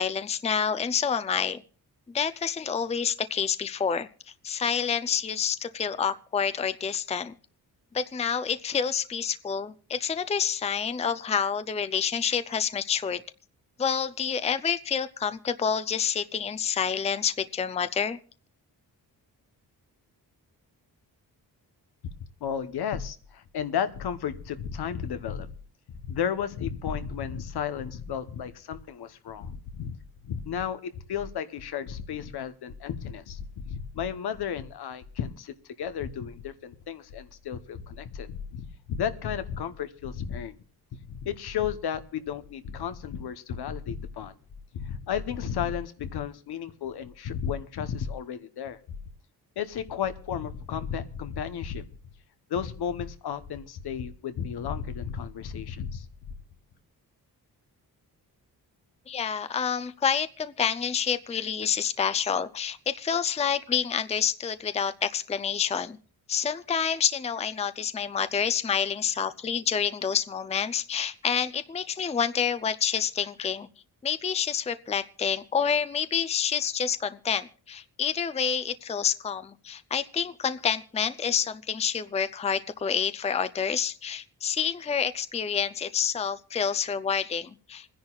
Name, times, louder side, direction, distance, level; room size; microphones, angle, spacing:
voice 1, 0.0-1.6 2.1-4.1 4.4-7.3 7.9-13.2 13.8-18.2 59.1-66.0 66.3-73.7 74.0-87.9, left 7 dB, 15° left, 0.5 m, -28 dB
voice 2, 22.4-25.5 26.1-30.0 30.2-40.6 41.1-44.3 44.7-48.8 49.6-51.8 52.5-56.1, left 8 dB, 90° left, 1.0 m, -33 dB
27.0 x 10.5 x 2.4 m
wide cardioid pair, 110°, 38 cm